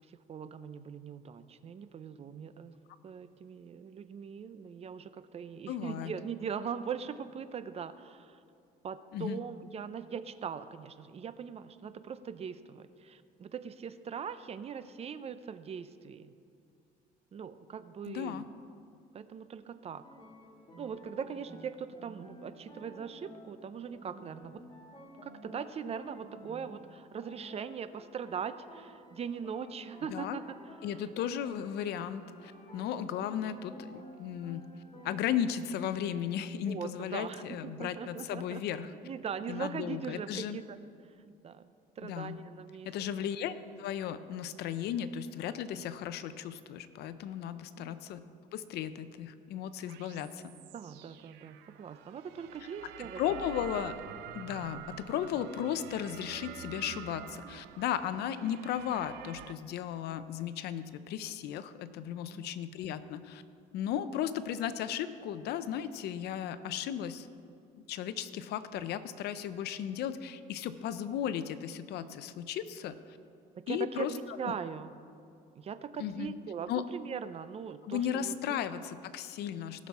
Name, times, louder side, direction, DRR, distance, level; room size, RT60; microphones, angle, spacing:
voice 1, 0.1-2.8 3.0-8.4 8.8-16.3 17.3-18.4 19.1-20.0 20.8-24.6 25.2-30.7 32.9-33.1 36.7-38.6 39.0-40.8 41.4-41.6 42.0-42.9 47.8-48.0 50.7-53.2 62.3-62.5 73.5-74.9 75.6-78.8, right 7 dB, 35° right, 12 dB, 0.5 m, -41 dB
voice 2, 5.7-6.1 9.1-9.4 18.1-18.5 30.1-30.4 30.8-34.6 35.0-38.9 39.5-40.6 42.0-42.4 42.8-48.2 48.5-50.4 53.2-53.9 54.3-63.4 63.7-67.3 67.9-73.0 73.7-74.5 76.0-76.3 76.7-76.8 77.8-79.9, left 9 dB, 75° left, 13 dB, 0.6 m, -35 dB
sound 1, 20.0-35.6, equal, 30° left, 1.8 m, -53 dB
sound 2, 49.9-59.5, right 11 dB, 90° right, 0.5 m, -47 dB
18.0 x 6.2 x 4.2 m, 2.5 s
cardioid pair, 110°, 17 cm